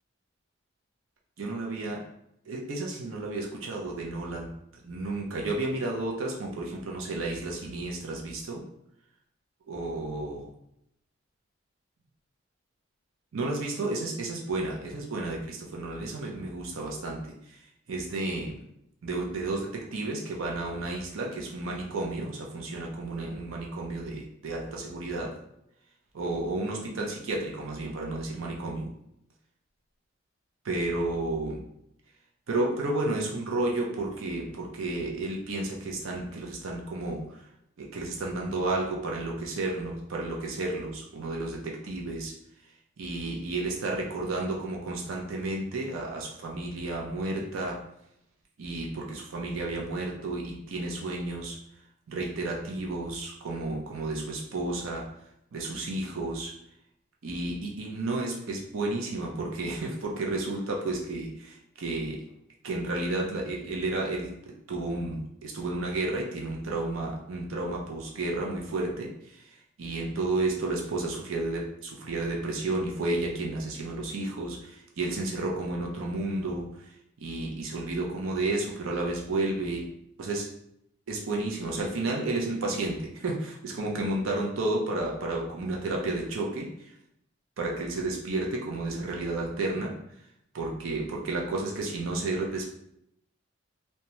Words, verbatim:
Yo no la había, e- esa sí no la había escuchado de Nolan, nunca. Yo había mirado otras, como por ejemplo, no sé, La Isla Siniestra, ¿has visto? O... ¿No la has visto? Esa es, esa es buena, esa es buena de Christopher Nolan, esa me, me gusta bastante. Es de, de, de dos detectives que van a una isla que es un manicomio, o sea, funciona como una- un manicomio de, de alta seguridad, o, o un hospital psiquiátrico más bien, para no decir manicomio. Pero, pero, pero bueno, es un rollo porque, porque él piensa que están, que los están como, eh, que les están dando algo para enloquecerlos, para enloquecerlos, uno de los detectives, y, y él está recordando como constantemente a, a su familia muerta, y porque su familia había muerto y tiene sueños reiterativos como, como de su esposa, de sus hijos. Y, y- y no es, es buenísima porque, porque resulta pues que, que, que en realidad la- él, él era, él tuvo un, estuvo en una guerra y tiene un trauma, un trauma posguerra muy fuerte. Y en todo esto la esposa sufría de, sufría de depresión y fue ella quien asesinó a los hijos. Y él se encerró como en otro mundo y, y se olvidó como de eso, pero a la vez vuelve. O sea, es, es buenísimo. O sea, al final él es el paciente. Es como que montaron todo para, para como una terapia de choque para que él se despierte como de esa realidad alterna, porque, porque la cosa es que si no se des-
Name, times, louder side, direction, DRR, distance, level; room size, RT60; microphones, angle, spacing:
voice 1, 1.4-2.0 2.5-4.5 4.8-8.6 9.7-10.5 13.3-18.6 19.0-25.3 26.1-28.9 30.6-31.6 32.5-37.4 37.8-42.3 43.0-47.8 48.6-51.6 52.1-55.1 55.5-56.6 57.2-62.2 62.6-64.3 64.7-76.9 77.2-79.9 80.2-80.5 81.1-87.0 87.6-90.0 90.5-92.7, right 2 dB, 80° right, 0 dB, 0.5 m, -32 dB
2.7 x 2.2 x 3.0 m, 0.77 s
head